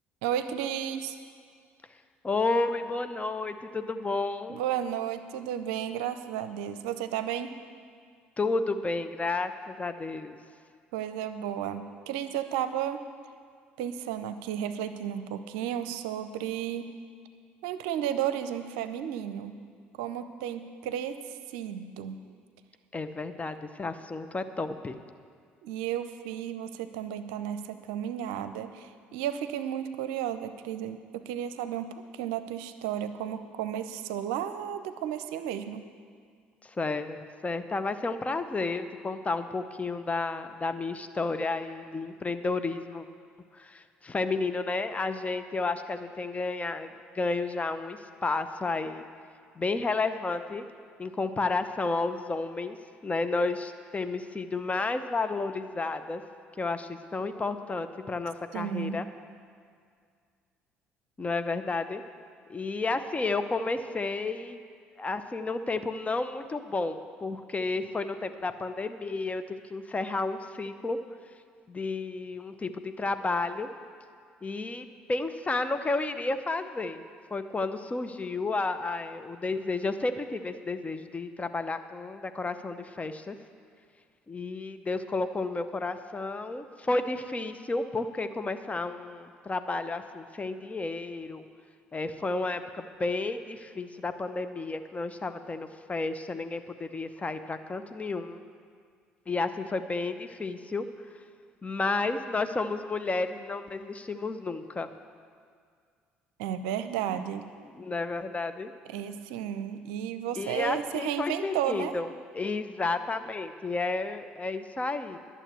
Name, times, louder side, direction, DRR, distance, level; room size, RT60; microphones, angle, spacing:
voice 1, 0.2-1.2 4.5-7.5 10.9-13.0 13.8-16.9 17.6-19.6 20.0-21.2 21.5-22.2 25.6-35.8 58.5-59.0 106.4-107.4 108.9-111.9, right 10 dB, 70° right, 10 dB, 0.6 m, -33 dB
voice 2, 2.2-4.6 8.4-10.4 22.9-25.0 36.6-43.1 43.5-49.0 49.6-50.7 51.0-52.8 53.0-56.2 56.6-59.1 61.2-62.0 62.5-64.6 65.0-69.4 69.7-71.0 71.7-73.7 74.4-77.0 77.3-83.4 84.3-91.4 91.9-98.4 99.3-100.9 101.6-104.9 107.7-108.7 110.4-112.1 112.3-115.2, left 3 dB, 25° left, 9 dB, 0.9 m, -31 dB
12.0 x 7.3 x 8.2 m, 2.1 s
hypercardioid pair, 55°, 6 cm